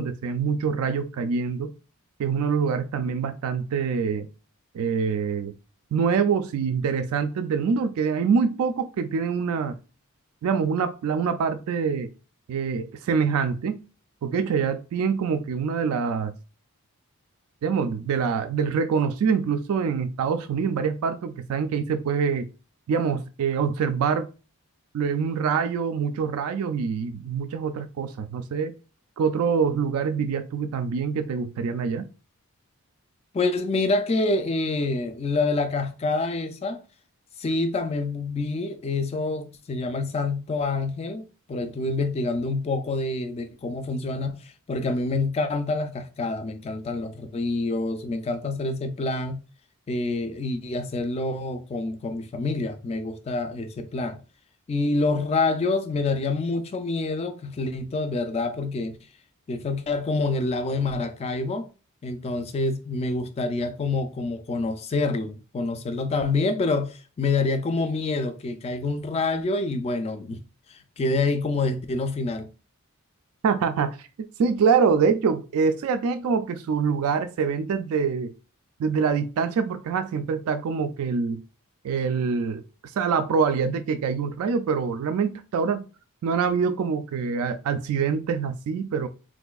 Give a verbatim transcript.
donde se ven muchos rayos cayendo, que es uno de los lugares también bastante eh, nuevos y interesantes del mundo, porque hay muy pocos que tienen una, digamos, una, la- una parte eh, semejante, porque de hecho ya tienen como que una de las, digamos, de la, del reconocido incluso en Estados Unidos, en varias partes, que saben que ahí se puede, digamos, eh, observar lo- un rayo, muchos rayos y muchas otras cosas. No sé, ¿qué otros lugares dirías tú que también que te gustarían allá? Pues mira que eh, la de la cascada esa, sí, también vi, eso se llama el Santo Ángel, por ahí estuve investigando un poco de, de cómo funciona, porque a mí me encantan las cascadas, me encantan los ríos, me encanta hacer ese plan eh, y, y hacerlo con, con mi familia, me gusta ese plan. Y los rayos me daría mucho miedo, Carlito, de verdad, porque eso queda como en el lago de Maracaibo. Entonces me gustaría como, como conocerlo, conocerlo también, pero me daría como miedo que caiga un rayo y bueno, quede ahí como destino final. Sí, claro, de hecho, eso ya tiene como que sus lugares, se ven desde, desde la distancia, porque ajá, siempre está como que el, el, o sea, la probabilidad de que caiga un rayo, pero realmente hasta ahora no han habido como que a- accidentes así, pero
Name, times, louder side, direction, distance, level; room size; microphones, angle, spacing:
voice 1, 0.0-1.7 2.2-4.3 4.7-5.5 5.9-9.8 10.4-12.1 12.5-13.8 14.2-16.3 17.6-22.5 22.9-24.3 24.9-28.8 29.2-32.1 73.4-74.0 74.4-78.3 78.8-81.4 81.8-82.6 83.0-85.8 86.2-89.1, right 6 dB, 70° right, 0.3 m, -25 dB
voice 2, 33.3-36.8 37.4-49.4 49.9-54.2 54.7-59.0 59.5-61.7 62.0-70.4 70.7-72.5, left 3 dB, 30° left, 0.3 m, -27 dB
3.7 x 2.5 x 2.3 m
head